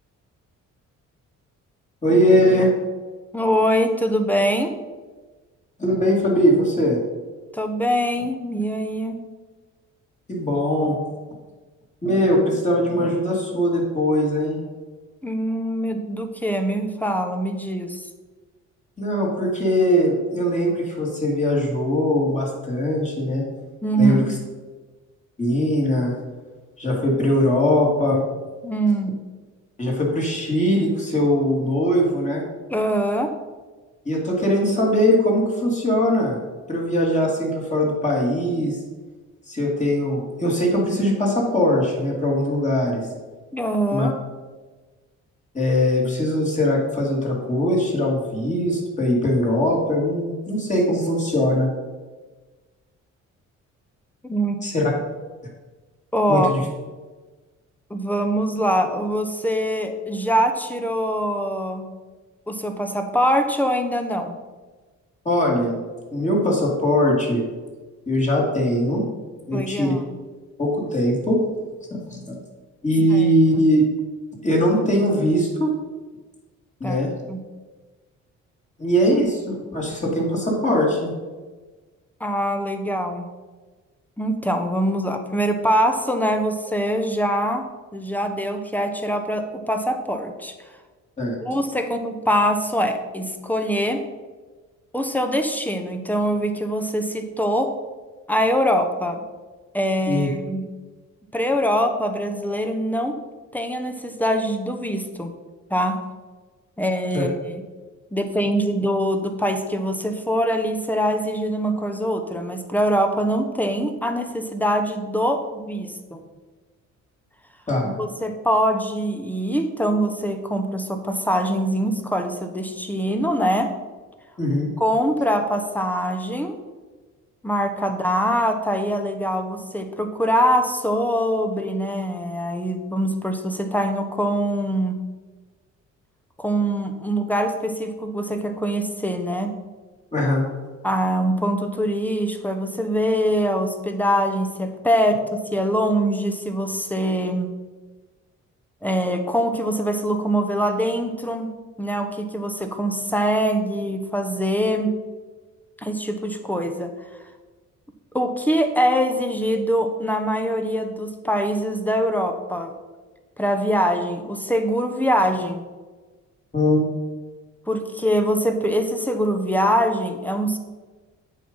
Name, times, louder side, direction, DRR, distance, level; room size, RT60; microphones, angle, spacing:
voice 1, 2.0-2.7 5.8-7.0 10.3-11.0 12.0-14.6 19.0-23.4 24.0-24.2 25.4-26.1 26.8-28.2 29.8-32.4 34.0-36.4 36.7-38.8 39.5-43.0 43.9-44.1 45.5-51.7 54.6-54.8 56.3-56.6 65.2-65.8 66.1-67.4 68.1-69.0 69.5-69.9 70.6-71.4 72.1-72.2 72.8-73.8 74.4-75.7 76.8-77.1 78.8-81.1 91.2-91.4 100.1-100.3 107.1-107.2 117.7-117.9 124.4-124.7 140.1-140.4 166.5-166.9, equal, 25° left, -2 dB, 3.1 m, -21 dB
voice 2, 3.3-4.7 7.5-9.3 15.2-18.0 23.8-24.3 28.6-29.1 32.7-33.3 43.5-44.1 54.2-54.6 56.1-56.5 57.9-61.9 62.5-64.3 69.5-70.1 73.1-73.6 76.8-77.4 82.2-83.2 84.2-87.7 87.9-90.5 91.4-94.0 94.9-97.7 98.3-99.2 99.7-100.6 101.3-103.1 103.5-105.3 105.7-106.0 106.8-107.6 108.1-116.2 118.0-123.7 124.8-126.5 127.4-135.0 136.4-139.5 140.8-147.5 148.8-151.5 151.8-154.9 155.8-156.9 158.1-162.7 163.4-165.6 167.7-170.6, equal, 5° left, 6 dB, 1.1 m, -23 dB
8.3 x 5.8 x 5.6 m, 1.3 s
cardioid pair, 90°, 30 cm